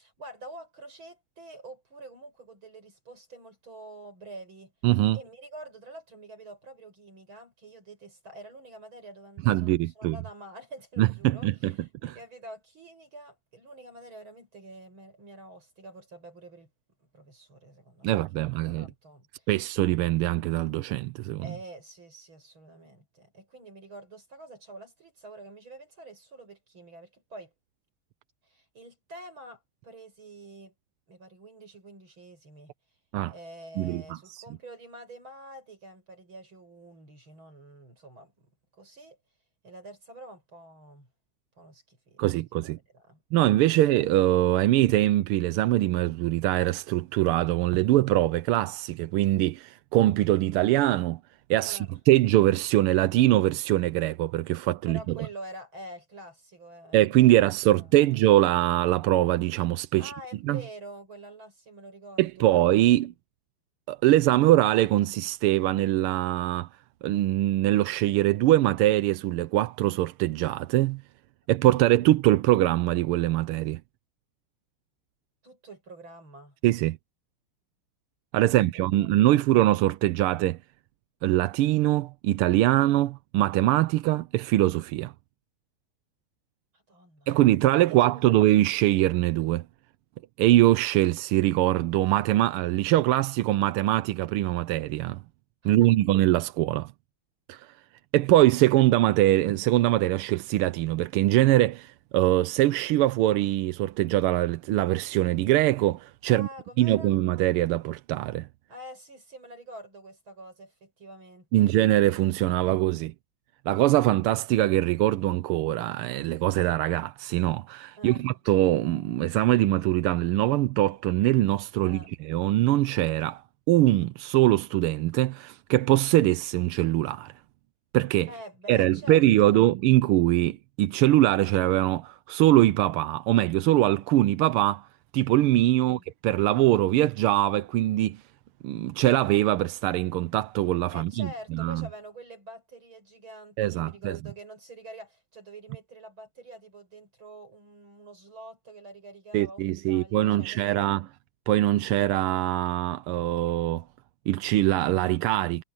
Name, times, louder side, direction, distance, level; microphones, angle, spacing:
voice 1, 0.0-4.7 5.1-16.7 17.1-19.3 21.4-27.5 28.4-30.7 31.1-32.7 33.3-39.2 39.6-41.1 41.6-42.3 42.6-43.2 51.6-51.9 54.9-57.1 57.3-58.2 60.0-63.1 75.4-76.6 78.4-79.4 86.7-87.3 87.8-88.4 95.6-95.9 106.3-107.2 108.7-111.8 118.0-118.3 121.8-122.1 128.3-129.7 135.7-136.0 140.9-150.9, right 2 dB, 65° right, 8.5 m, -46 dB
voice 2, 4.8-5.2 9.5-10.2 11.0-11.7 12.0-12.2 18.0-18.9 19.5-21.5 33.1-33.3 33.8-34.0 34.3-34.4 42.2-42.8 43.3-51.2 51.5-55.0 56.9-60.1 60.5-60.6 62.2-63.1 63.9-66.7 67.0-71.0 71.5-73.8 76.6-77.0 78.3-80.6 81.2-85.1 87.3-89.6 90.4-95.2 95.7-96.9 97.5-97.8 98.1-106.5 106.8-108.5 111.5-113.1 113.7-123.4 123.7-127.3 127.9-128.3 128.7-134.9 135.1-138.2 138.6-141.9 143.6-144.2 149.3-151.0 151.5-153.8 154.3-155.6, right 15 dB, 90° right, 1.6 m, -23 dB
omnidirectional pair, 2.4 m